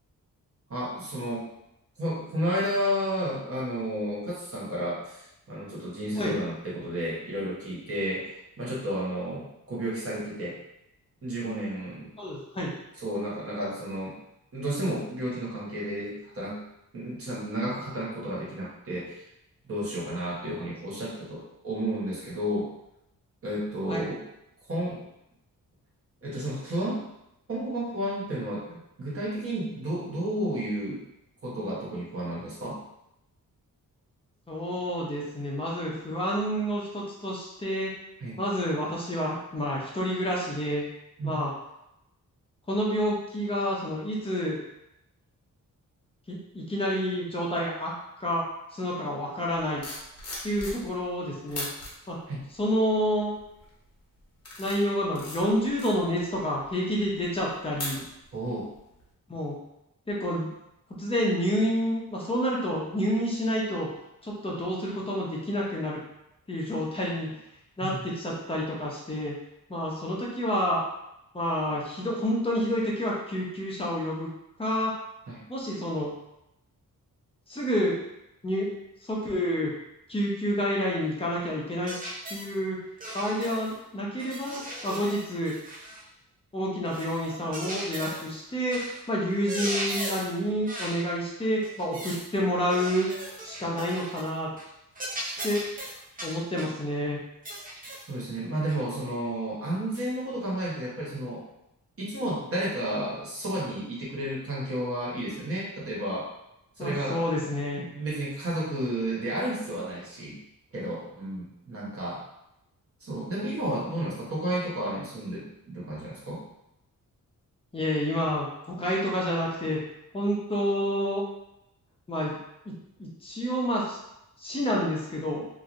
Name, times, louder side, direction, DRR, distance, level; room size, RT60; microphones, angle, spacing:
voice 1, 0.7-1.5 2.0-10.6 11.2-12.1 13.0-14.2 14.5-16.6 16.9-19.2 19.6-22.7 23.4-24.2 24.7-25.0 26.2-27.0 27.5-28.6 29.0-31.0 31.4-32.8 38.2-38.4 41.2-41.4 52.3-52.4 58.3-58.7 67.8-68.0 75.3-75.4 98.1-101.4 102.0-106.3 106.8-107.2 107.9-110.4 110.7-112.2 113.0-116.4, right 1 dB, 40° right, -6 dB, 1.0 m, -32 dB
voice 2, 12.2-12.7 20.4-20.7 23.9-24.1 34.5-37.9 38.4-40.8 41.2-41.5 42.7-44.6 46.3-48.4 48.7-49.8 50.4-51.7 52.1-52.2 52.6-53.3 54.6-58.0 59.3-59.6 60.1-60.5 61.0-63.9 64.2-66.0 66.5-67.3 67.8-69.3 69.7-70.8 71.3-74.3 74.6-74.9 75.5-76.1 77.5-78.0 78.4-78.7 79.0-79.7 80.1-82.0 82.3-82.8 83.1-85.5 86.5-88.8 89.1-93.1 93.4-94.5 95.4-95.6 96.2-97.2 106.8-107.8 117.7-119.8 120.1-121.2 122.1-122.4 122.6-122.7 123.0-124.0 124.4-125.4, equal, 15° left, -4 dB, 0.6 m, -29 dB
sound 1, 49.6-51.1 51.5-51.9 52.5-52.9 53.4-53.7 54.2-58.5 58.8-59.0, left 1 dB, 45° left, 0.9 m, -39 dB
sound 2, 81.9-82.5 83.0-83.8 84.2-86.1 86.8-88.3 88.7-89.0 89.3-90.3 90.7-91.0 91.6-92.3 92.7-94.3 94.6-94.7 95.0-96.8 97.4-98.1 98.7-98.8 99.9-100.1, right 1 dB, 25° right, 0.5 m, -37 dB
2.9 x 2.6 x 2.5 m, 0.85 s
wide cardioid pair, 160°, 34 cm